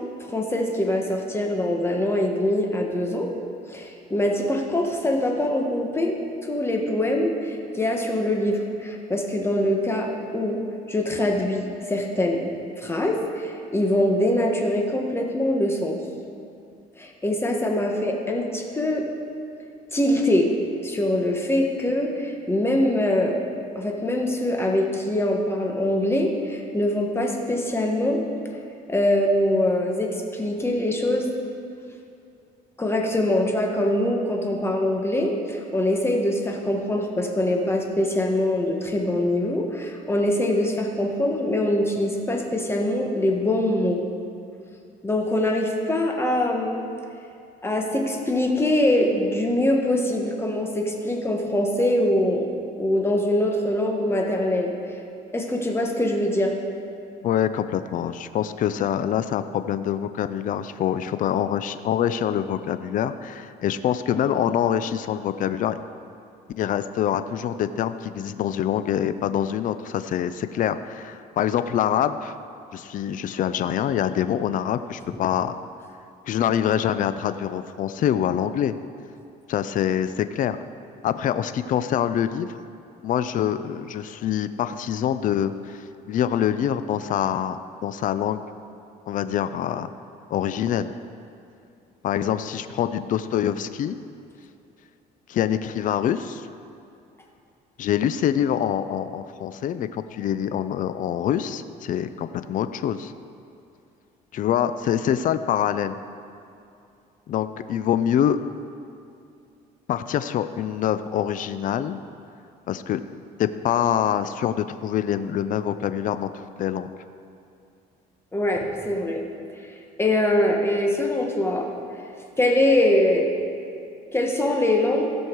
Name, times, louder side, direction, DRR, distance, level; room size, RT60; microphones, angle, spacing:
voice 1, 0.2-3.3 3.7-6.2 6.4-10.6 10.9-12.4 12.8-16.0 17.0-19.0 19.9-20.5 20.8-23.4 23.7-28.2 28.9-31.3 32.8-44.0 45.0-46.8 47.6-52.5 52.8-54.7 55.3-56.5 118.3-119.2 119.6-121.7 122.4-123.3 124.1-125.0, left 1 dB, 15° left, 1 dB, 1.5 m, -23 dB
voice 2, 57.2-65.8 66.6-72.3 72.7-75.5 76.3-78.7 79.5-80.6 81.0-82.6 83.0-88.4 89.1-89.9 90.3-90.9 92.0-94.0 95.3-96.5 97.8-103.1 104.3-106.0 107.3-108.4 109.9-112.0 112.7-113.0 113.4-116.3 116.6-116.9, left 10 dB, 50° left, 11 dB, 0.5 m, -25 dB
16.0 x 6.3 x 4.6 m, 2.6 s
cardioid pair, 110°, 17 cm